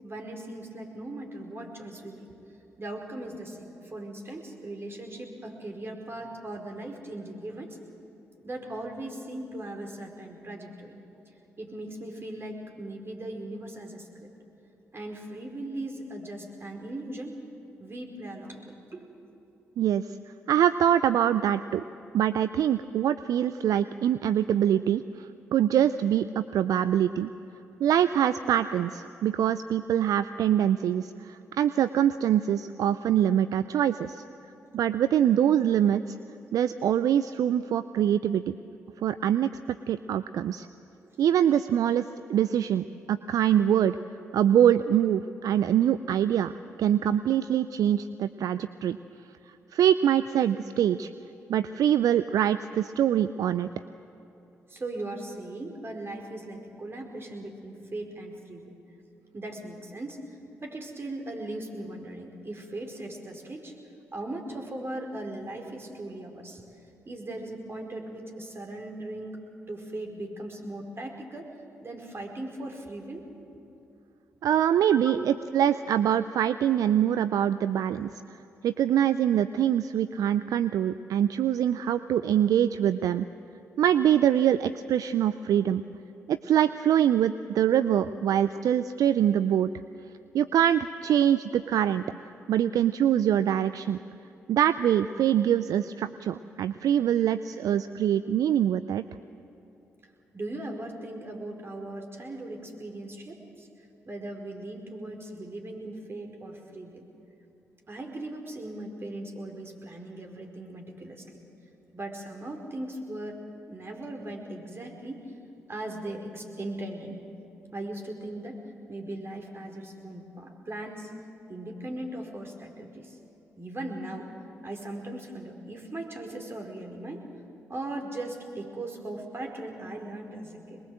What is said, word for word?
when it seems like no matter what choice we make, the outcome is the same. For instance, a relationship, a career path, or the life changing events that always seem to have a certain trajectory. It makes me feel like maybe the universe has a script, and free will is uh, just an illusion we play along with. Yes, I have thought about that too. But I think what feels like inevitability could just be a probability. Life has patterns because people have tendencies, and circumstances often limit our choices. But within those limits, there's always room for creativity, for unexpected outcomes. Even the smallest decision, a kind word, a bold move, and a new idea can completely change the trajectory. Fate might set the stage, but free will writes the story on it. So you are saying a life is like a collaboration between fate and free will. That makes sense, but it still uh, leaves me wondering if fate sets the stage, how much of our uh, life is truly ours? Is there is a point at which surrendering to fate becomes more tactical than fighting for free will? Uh, maybe it's less about fighting and more about the balance, recognizing the things we can't control and choosing how to engage with them might be the real expression of freedom. It's like flowing with the river while still steering the boat. You can't change the current, but you can choose your direction. That way, fate gives us structure, and free will lets us create meaning with it. Do you ever think about how our childhood experience shapes whether we lean towards believing in fate or free will? I grew up seeing my parents always planning everything meticulously, but somehow things were never went exactly as they ex- intended. I used to think that maybe life has its own pa- plans independent of our strategies. Even now, I sometimes wonder if my choices are really mine or just echoes of pattern I learned as a kid.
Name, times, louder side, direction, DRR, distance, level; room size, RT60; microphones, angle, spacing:
voice 1, 0.0-2.2 2.8-7.8 8.4-10.9 11.6-14.3 14.9-17.4 17.8-19.1 21.3-21.4 54.7-58.7 59.3-60.2 60.6-63.7 64.1-66.6 67.0-71.5 71.8-73.3 74.9-75.3 100.3-103.7 104.0-107.0 107.9-111.4 111.9-113.4 113.7-115.3 115.7-117.2 117.7-118.6 118.9-121.1 121.5-123.2 123.6-124.3 124.6-127.3 127.7-130.8, right 1 dB, 40° right, 2 dB, 4.7 m, -38 dB
voice 2, 19.8-20.1 20.5-21.8 22.1-27.3 27.8-34.2 34.7-36.2 36.5-38.5 39.0-40.7 41.2-44.0 44.3-46.5 46.8-49.0 49.7-51.1 51.5-53.7 74.4-78.1 78.6-83.3 83.8-85.8 86.3-89.7 90.3-92.0 92.5-94.0 94.5-99.0, right 10 dB, 65° right, 13 dB, 0.5 m, -24 dB
23.0 x 21.5 x 7.8 m, 2.9 s
hypercardioid pair, 40°, 7 cm